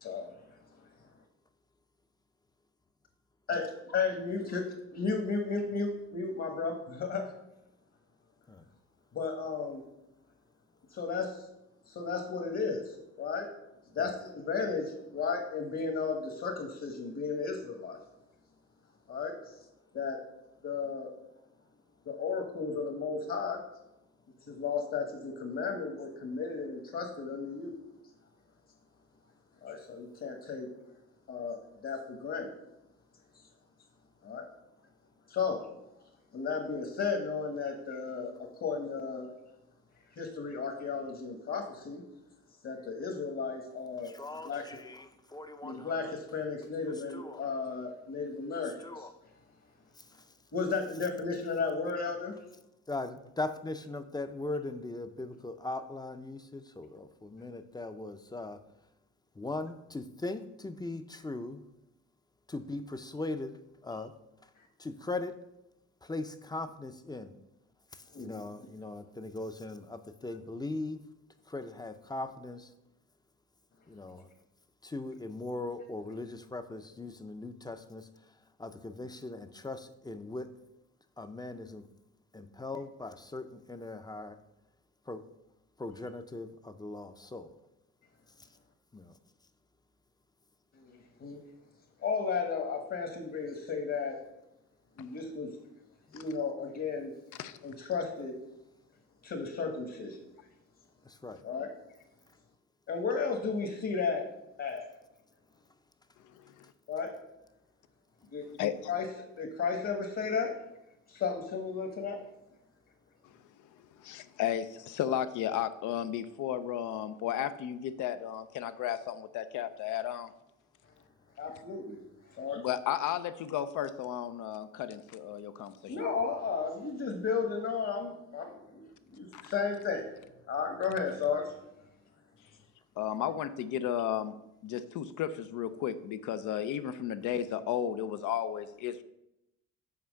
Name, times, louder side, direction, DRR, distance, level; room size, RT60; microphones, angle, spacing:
voice 1, 3.9-4.6 4.9-7.2 9.1-9.8 10.9-11.4 11.9-13.5 13.9-18.0 19.1-19.3 19.9-20.2 20.6-21.1 22.0-23.6 24.5-27.7 29.6-30.7 31.3-31.6 31.8-32.5 34.2-34.4 35.3-35.6 36.3-39.3 40.2-42.0 42.6-44.1 44.4-44.7 45.6-49.1 50.5-52.3 68.1-68.7 90.7-91.4 92.0-94.2 95.0-95.5 96.1-97.1 97.6-98.3 99.2-100.2 101.4-101.7 102.9-104.3 104.6-104.8 106.9-107.1 108.3-109.0 109.4-110.5 111.1-112.2 121.4-122.0 122.4-122.6 125.9-128.8 129.1-130.1 130.5-131.5, left 5 dB, 50° left, 2 dB, 1.2 m, -34 dB
voice 2, 44.0-46.2 47.1-47.4 48.8-49.1 52.9-58.6 59.4-61.6 62.5-64.1 64.8-65.3 66.0-67.3 68.2-71.0 71.5-72.7 73.9-74.3 74.8-78.1 78.6-80.5 81.2-81.8 82.3-84.4 85.1-85.2 85.8-87.5 88.9-89.1 101.1-101.4, left 2 dB, 15° left, 10 dB, 0.5 m, -39 dB
voice 3, 106.3-106.6 108.6-108.9 114.0-120.3 122.5-126.1 129.3-129.5 133.0-134.3 134.6-139.0, left 10 dB, 80° left, 13 dB, 0.5 m, -34 dB
5.9 x 4.4 x 6.4 m, 0.87 s
cardioid pair, 90°, 30 cm